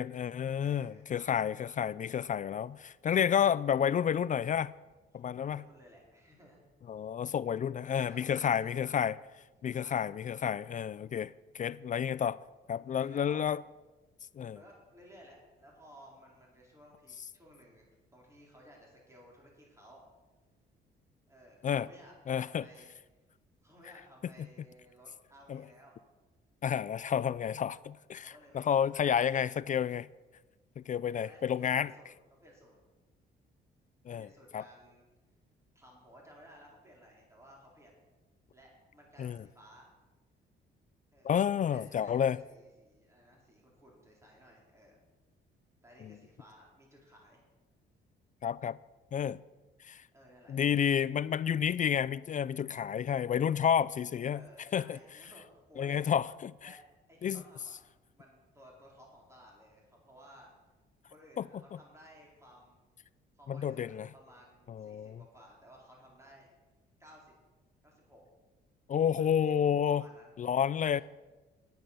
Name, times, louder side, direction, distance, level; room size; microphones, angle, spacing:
voice 1, 0.0-4.7 5.1-5.6 6.9-9.2 9.6-12.4 12.7-13.6 14.4-14.6 21.6-21.9 22.3-22.7 25.5-25.6 26.6-30.1 30.8-31.9 34.1-34.3 34.5-34.6 39.2-39.4 41.2-42.4 46.0-46.1 48.4-48.8 49.1-49.4 49.8-50.0 50.5-54.4 54.7-55.0 55.8-56.7 57.2-57.4 61.4-61.5 63.5-64.1 64.7-65.2 68.9-70.0 70.4-71.0, left 8 dB, 40° left, 0.4 m, -30 dB
voice 2, 0.6-1.1 5.1-6.6 7.9-9.0 9.6-10.1 12.9-13.5 14.5-17.9 18.1-20.0 21.3-22.9 23.6-26.0 28.2-28.8 31.1-32.1 32.4-32.8 34.2-35.0 35.7-38.0 38.5-39.9 41.1-41.3 41.7-45.0 45.8-47.4 50.1-50.6 54.3-56.0 56.6-56.8 57.1-57.8 58.1-60.5 61.1-62.8 63.3-66.5 67.0-67.3 67.8-68.2 69.4-69.5 69.9-70.3 70.9-71.0, equal, 15° right, 4.4 m, -57 dB
10.5 x 9.2 x 6.7 m
cardioid pair, 90°, 20 cm